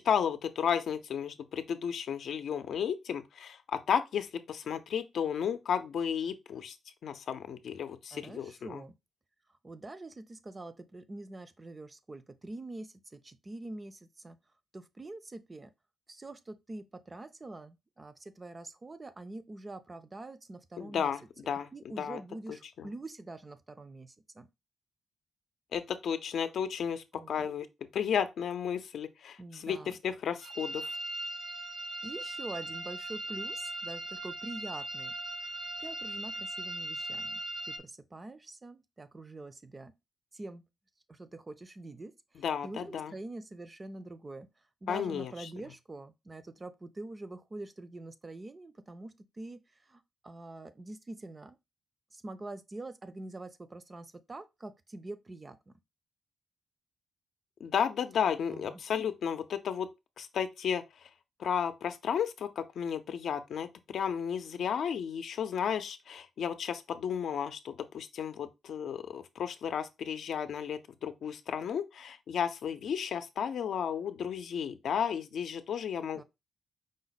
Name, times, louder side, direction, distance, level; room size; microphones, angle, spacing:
voice 1, 0.0-6.8 7.0-8.8 20.8-21.2 21.5-22.2 22.8-22.9 25.7-27.7 27.9-30.9 42.4-43.1 44.9-45.5 57.6-59.9 60.2-61.1 61.4-76.2, left 7 dB, 70° left, 0.5 m, -33 dB
voice 2, 8.1-8.9 9.6-14.4 14.7-15.7 16.1-21.1 21.7-24.5 27.1-27.5 29.4-29.9 32.0-35.1 35.8-39.9 40.3-40.6 41.1-44.5 44.8-51.6 52.1-55.7 58.5-58.8 76.1-76.2, right 2 dB, 25° right, 0.4 m, -45 dB
sound 1, 30.4-37.8, right 1 dB, 80° right, 0.8 m, -39 dB
5.0 x 2.1 x 4.0 m
cardioid pair, 125°, 0 cm